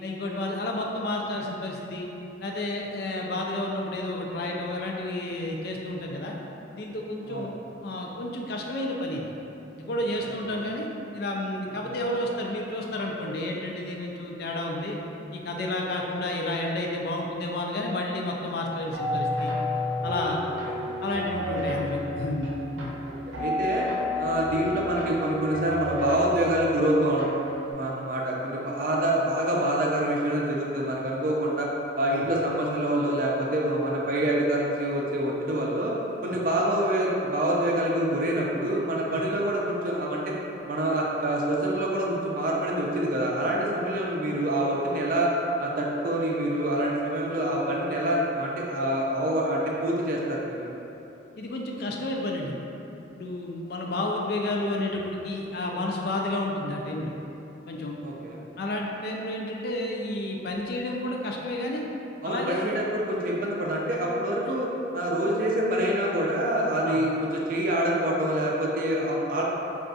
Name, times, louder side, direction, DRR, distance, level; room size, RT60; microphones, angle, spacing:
voice 1, 0.0-2.1 2.4-6.3 6.7-7.6 7.8-9.2 9.7-10.9 11.1-15.0 15.3-19.5 20.0-20.4 21.0-22.5 22.8-22.9 32.1-32.3 36.2-36.4 39.1-39.2 51.4-52.6 53.0-57.1 57.7-57.9 58.6-61.8 62.2-62.7 66.8-67.1, left 1 dB, 55° left, 0 dB, 0.3 m, -31 dB
sound 1, 18.9-27.7, left 1 dB, 90° right, 0.6 m, -31 dB
voice 2, 23.1-23.9 24.2-31.7 32.0-35.9 36.2-40.3 40.6-45.3 45.6-50.7 58.0-58.4 62.2-64.7 64.9-69.4, right 1 dB, 45° right, -3 dB, 0.4 m, -26 dB
3.9 x 2.4 x 2.3 m, 2.9 s
head